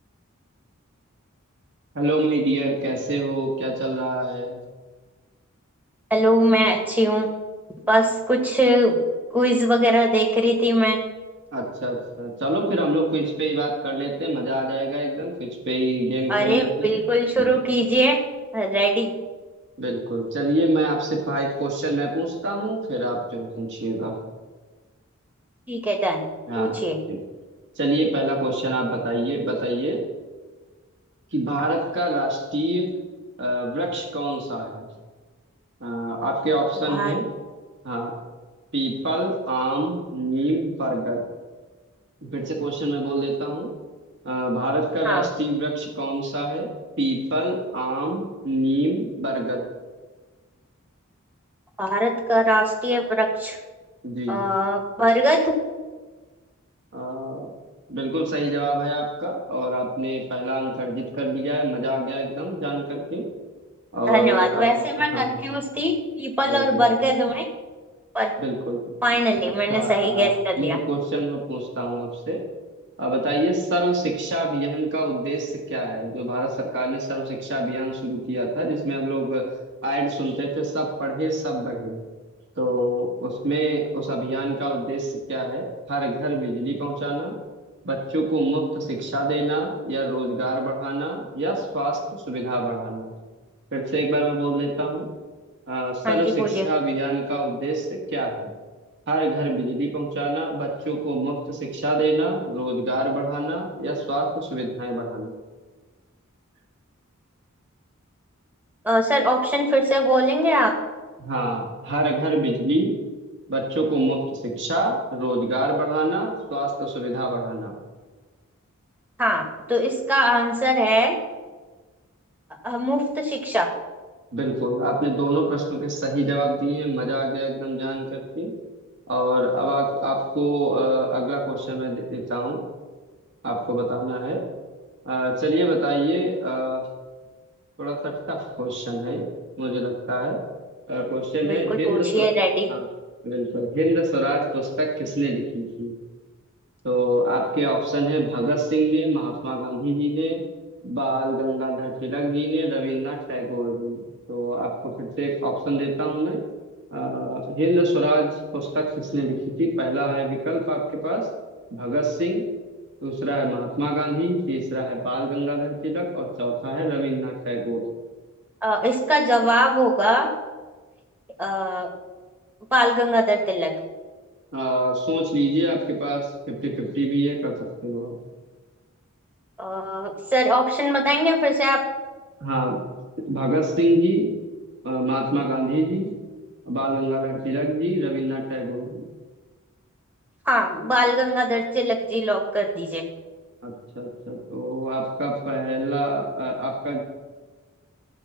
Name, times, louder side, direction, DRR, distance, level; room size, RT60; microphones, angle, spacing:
voice 1, 1.9-4.6 11.5-17.0 19.8-24.1 26.5-26.8 27.1-27.2 27.8-30.0 31.3-32.9 33.4-34.9 35.8-37.3 37.8-38.1 38.7-41.2 42.2-43.7 44.2-49.6 54.0-54.4 56.9-57.5 57.9-63.2 63.9-64.7 65.1-65.4 66.5-66.9 68.4-68.8 69.5-70.3 70.6-72.4 73.0-79.4 79.8-82.0 82.6-87.3 87.8-92.0 92.3-93.1 93.7-95.1 95.7-98.5 99.1-105.3 111.2-112.9 113.5-117.8 124.3-128.5 129.1-132.6 133.4-134.5 135.0-136.8 137.8-140.4 140.9-142.3 142.7-142.9 143.2-145.9 146.8-150.4 150.8-156.4 156.9-161.3 161.7-162.5 163.0-167.8 174.5-177.6 177.8-178.1 182.4-182.8 183.3-184.3 184.8-186.1 186.7-189.0 193.6-197.0, right 1 dB, 60° right, 0 dB, 2.0 m, -25 dB
voice 2, 6.1-7.3 7.9-9.0 9.3-11.0 16.3-18.2 18.5-19.1 25.7-26.2 26.6-27.0 36.9-37.1 45.0-45.3 51.8-53.6 54.3-55.5 64.1-67.5 68.1-68.3 69.0-70.8 96.0-96.7 108.8-110.7 119.2-121.1 122.6-123.7 141.5-142.7 168.6-170.3 171.4-171.9 172.7-173.7 179.6-181.8 190.4-193.0, equal, 10° right, 2 dB, 1.5 m, -21 dB
14.5 x 4.9 x 7.4 m, 1.3 s
head